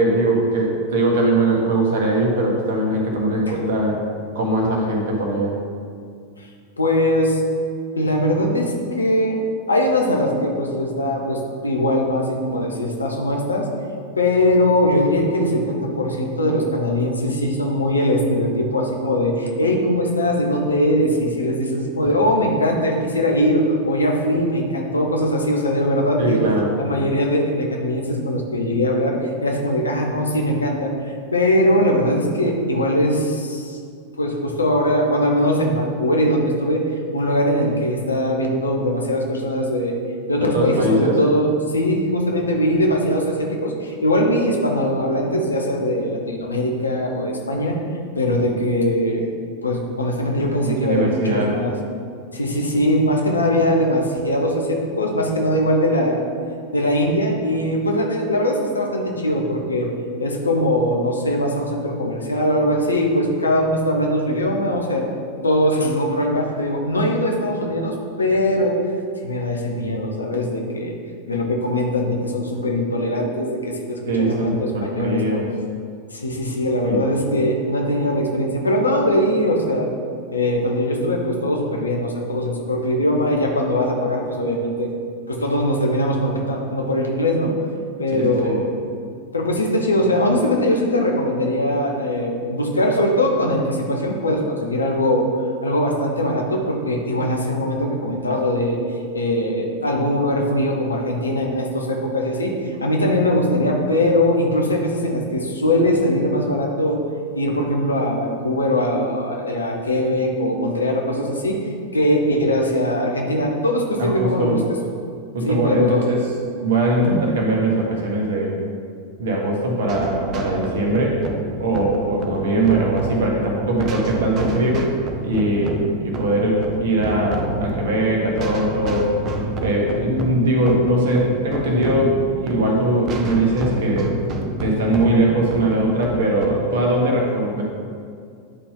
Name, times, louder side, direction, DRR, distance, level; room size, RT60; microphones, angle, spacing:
voice 1, 0.0-4.0 4.3-5.5 26.2-26.7 40.4-41.2 50.6-51.6 74.1-75.5 76.8-77.0 88.2-88.6 114.0-114.6 115.3-116.2 116.6-118.5 119.2-121.2 121.6-124.9 125.2-129.1 129.6-134.2 134.6-137.6, right 1 dB, 60° right, 0 dB, 1.4 m, -20 dB
voice 2, 6.8-7.4 7.9-9.4 9.7-13.7 14.2-26.4 26.8-33.8 34.2-39.9 40.3-47.8 48.2-49.3 49.6-51.7 52.3-56.2 56.7-59.9 60.2-65.0 65.4-68.8 69.2-70.9 71.3-75.4 76.1-79.9 80.3-84.9 85.3-87.5 88.0-88.7 89.3-95.3 95.6-98.8 99.1-107.0 107.4-111.6 111.9-114.8 115.5-116.0 117.0-117.2, left 1 dB, 75° left, 1 dB, 1.0 m, -21 dB
sound 1, 119.9-136.6, right 2 dB, 30° right, 0.7 m, -29 dB
9.8 x 4.4 x 3.7 m, 2.3 s
figure-of-eight pair, 90°, 0 cm